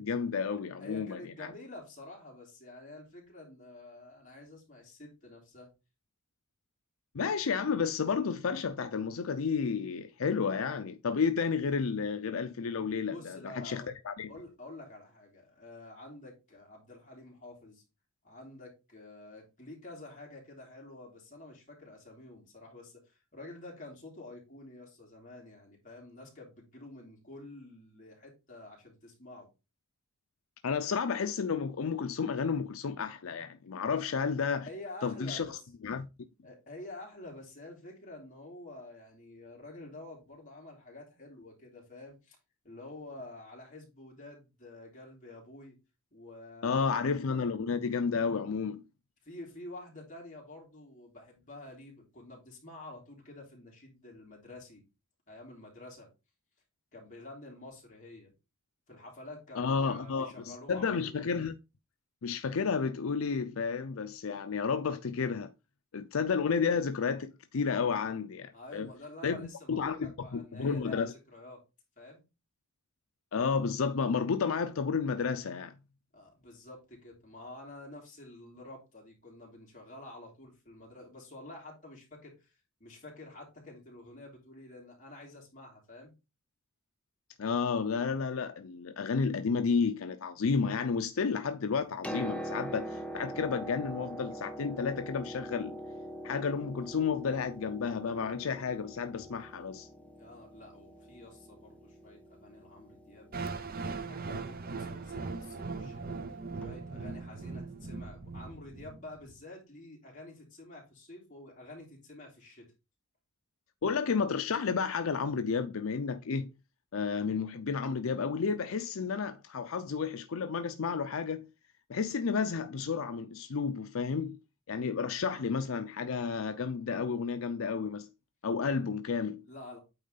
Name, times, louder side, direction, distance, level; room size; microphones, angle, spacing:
voice 1, 0.0-1.5 7.1-14.3 30.6-34.7 35.0-35.5 35.8-36.1 46.6-48.8 59.6-61.6 62.2-65.5 65.9-68.9 69.2-71.1 73.3-75.7 87.4-95.8 96.2-99.9 113.8-116.5 116.9-121.5 121.9-124.4 124.7-128.1 128.4-129.4, left 5 dB, 80° left, 0.5 m, -31 dB
voice 2, 0.8-5.7 13.0-13.9 14.3-17.8 18.2-29.5 33.9-34.0 34.6-35.6 36.4-42.4 42.6-45.8 46.1-46.9 49.2-54.8 55.3-56.1 56.9-58.3 58.9-61.2 68.5-71.6 72.0-72.2 76.1-86.1 100.2-106.2 106.5-112.7 129.4-129.8, left 2 dB, 40° left, 3.1 m, -49 dB
Piano, 91.8-105.5 106.6-106.7, right 1 dB, 5° left, 0.6 m, -44 dB
sound 1, 103.3-109.3, right 4 dB, 45° right, 0.6 m, -39 dB
8.8 x 3.7 x 3.9 m
head